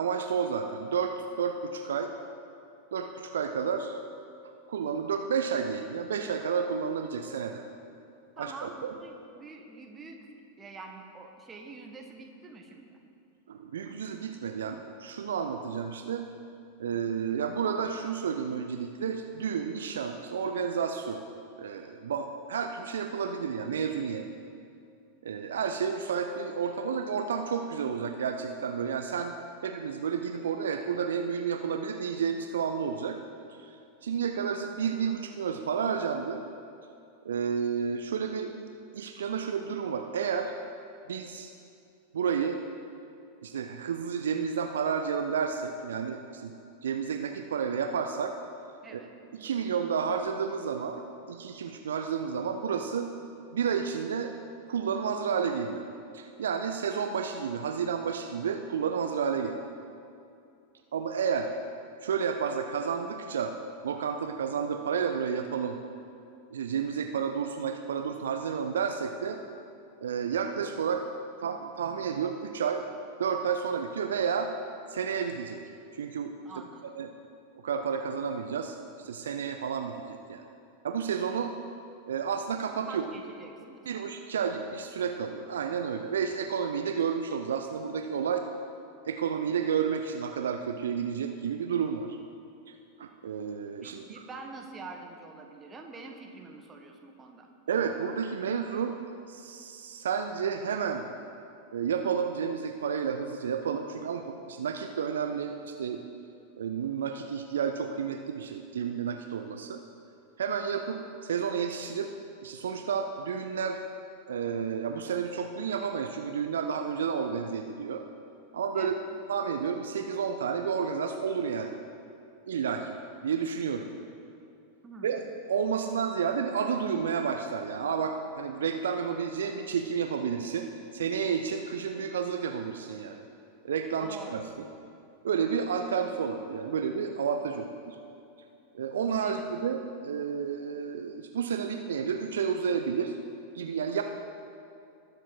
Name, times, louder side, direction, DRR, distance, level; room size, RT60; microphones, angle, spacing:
voice 1, 0.0-2.1 2.9-4.0 4.7-7.6 8.4-8.9 13.5-16.2 16.8-21.2 21.6-24.2 25.2-29.3 29.6-33.2 33.6-36.4 37.2-38.5 38.9-40.5 41.1-41.5 42.1-42.6 43.4-46.5 46.8-48.3 48.9-49.0 49.3-51.0 51.3-53.1 53.5-54.3 54.7-55.8 56.1-59.6 60.9-61.5 62.0-63.6 63.8-65.8 66.5-69.4 70.0-71.0 71.4-72.8 73.2-74.5 74.9-75.6 75.9-76.3 76.9-77.1 77.6-80.4 80.8-81.5 82.1-83.0 83.9-88.5 89.0-92.2 92.7-94.2 97.7-98.9 99.3-101.0 101.7-106.0 106.6-109.8 110.4-112.1 112.4-113.8 114.3-118.0 118.5-118.9 119.3-121.8 122.5-123.0 123.2-123.9 125.0-125.2 125.5-130.7 130.9-133.2 133.6-134.7 135.2-138.0 138.7-143.2 143.5-144.0, right 6 dB, 65° right, 5 dB, 0.6 m, -31 dB
voice 2, 8.4-10.2 10.6-13.0 48.8-49.1 76.4-76.9 82.9-83.9 93.8-97.5 118.8-119.0 124.8-125.2 134.0-134.4 139.2-139.4, right 3 dB, 20° right, 2 dB, 1.5 m, -46 dB
19.5 x 7.3 x 4.2 m, 2.6 s
figure-of-eight pair, 90°, 0 cm